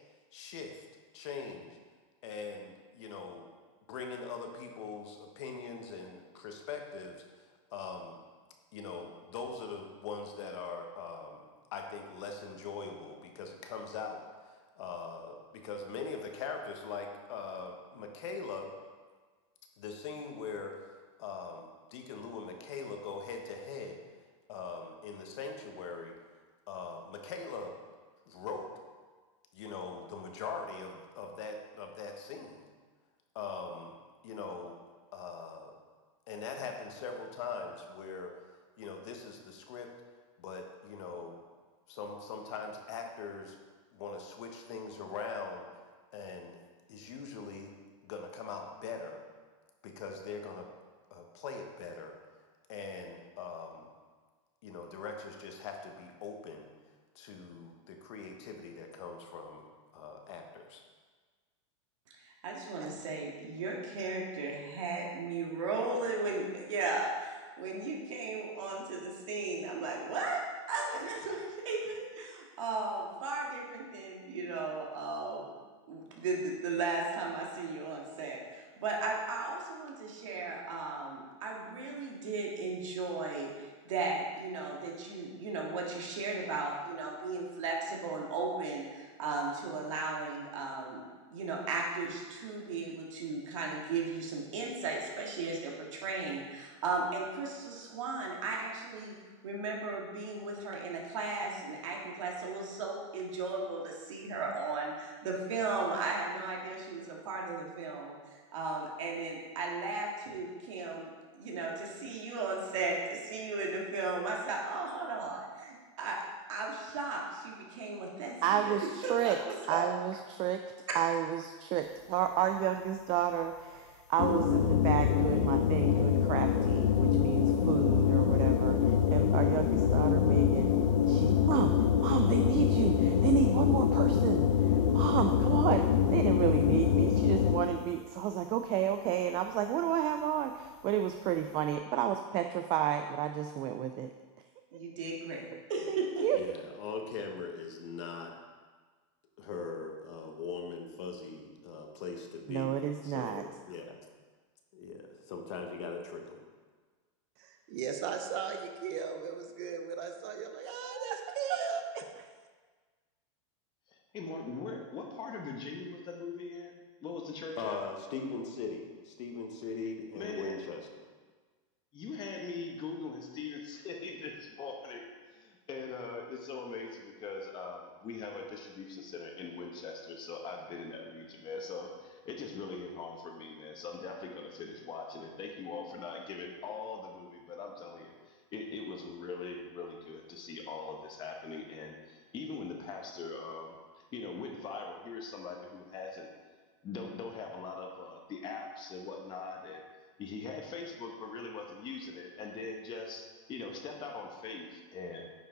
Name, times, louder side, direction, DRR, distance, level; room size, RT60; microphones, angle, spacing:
voice 1, 0.3-0.7 1.1-1.8 2.2-3.5 3.9-8.2 8.7-11.4 11.7-18.7 19.8-20.8 21.2-24.0 24.5-26.1 26.7-27.7 28.3-28.7 29.5-32.7 33.3-33.9 34.2-34.8 35.1-35.7 36.3-38.3 38.8-39.9 40.4-41.4 41.9-43.6 43.9-45.7 46.1-46.6 46.9-47.7 48.0-49.2 49.8-50.7 51.1-52.1 52.7-53.9 54.6-56.7 57.1-59.6 59.9-60.8 146.3-148.3 149.4-152.8 153.0-154.0 154.7-156.4 167.6-170.8, left 5 dB, 65° left, 4 dB, 1.2 m, -41 dB
voice 2, 62.2-70.4 70.7-75.5 75.9-91.0 91.3-99.2 99.4-116.2 116.5-118.7 119.0-119.9 120.9-121.0 144.7-146.2, right 3 dB, 80° right, -1 dB, 2.0 m, -36 dB
voice 3, 118.4-119.4 119.7-120.6 120.9-130.7 131.0-144.1 145.9-146.4 152.5-153.4 160.9-161.2, right 11 dB, 35° right, 7 dB, 0.3 m, -31 dB
sound 1, 124.2-137.9, left 9 dB, 90° left, 0.6 m, -25 dB
voice 4, 157.4-162.0, right 7 dB, 55° right, 6 dB, 0.9 m, -37 dB
voice 5, 163.9-167.8 170.1-170.5 171.9-196.3 196.8-199.8 200.2-203.2 203.5-205.3, left 4 dB, 30° left, 3 dB, 1.0 m, -42 dB
9.2 x 5.5 x 3.9 m, 1.4 s
supercardioid pair, 140°, 16 cm